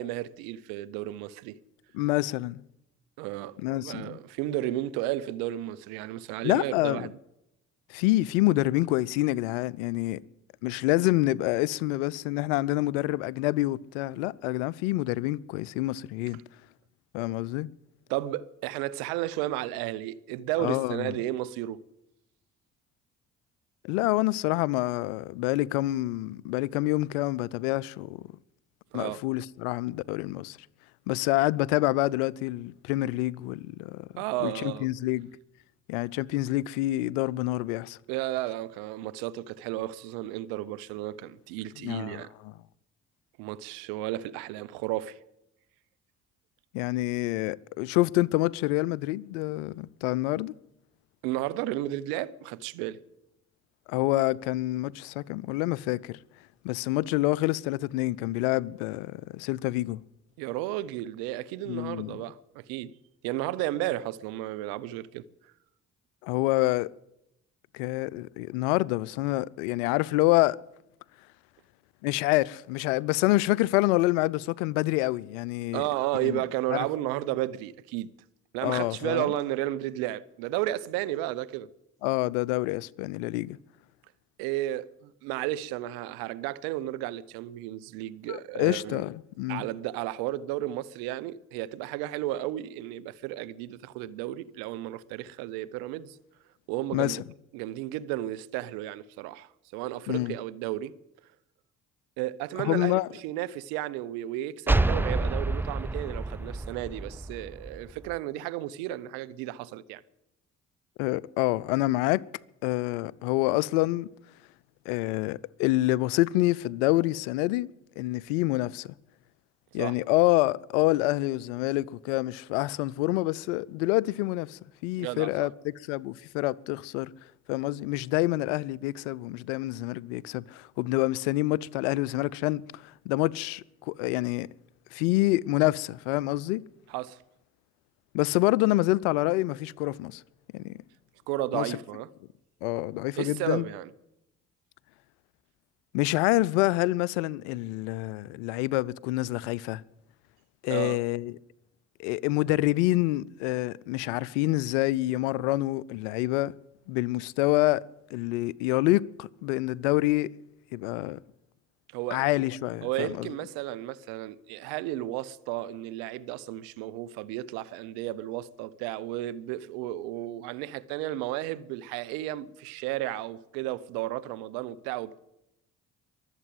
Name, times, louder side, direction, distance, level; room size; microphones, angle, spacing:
voice 1, 0.0-1.6 3.2-7.2 18.1-21.8 28.9-29.2 34.2-34.9 38.1-42.3 43.4-45.2 51.2-53.0 60.4-62.9 63.2-65.2 75.7-78.1 78.5-81.7 84.4-89.0 89.5-96.2 96.7-97.2 97.5-100.9 102.2-110.0 119.7-120.0 125.0-125.5 136.9-137.2 141.3-142.1 143.2-143.9 150.7-151.0 161.9-162.2 162.8-175.2, right 15 dB, 75° right, 0.8 m, -33 dB
voice 2, 1.9-2.6 3.6-4.2 6.4-7.1 7.9-10.2 10.6-16.4 17.1-17.7 20.6-21.1 23.8-28.2 28.9-30.6 31.1-34.1 34.4-35.3 35.9-38.0 41.8-42.5 46.7-50.5 53.9-56.2 56.6-60.0 61.7-62.2 66.2-66.9 67.7-70.6 72.0-75.8 76.2-76.4 76.7-76.9 78.6-79.3 82.0-83.6 88.3-89.6 96.9-97.2 100.1-100.3 102.6-103.1 111.0-112.2 112.6-114.1 114.9-117.7 118.0-118.9 119.7-127.1 127.5-134.5 134.9-136.6 138.1-140.2 140.5-140.8 141.5-141.8 142.6-143.7 145.9-149.8 150.6-151.3 152.0-156.5 156.9-157.8 158.1-160.3 160.7-161.2 162.1-163.3, left 18 dB, 80° left, 0.6 m, -27 dB
sound 1, 104.7-108.2, right 2 dB, 5° right, 0.6 m, -28 dB
22.5 x 8.2 x 7.7 m
hypercardioid pair, 50°, 37 cm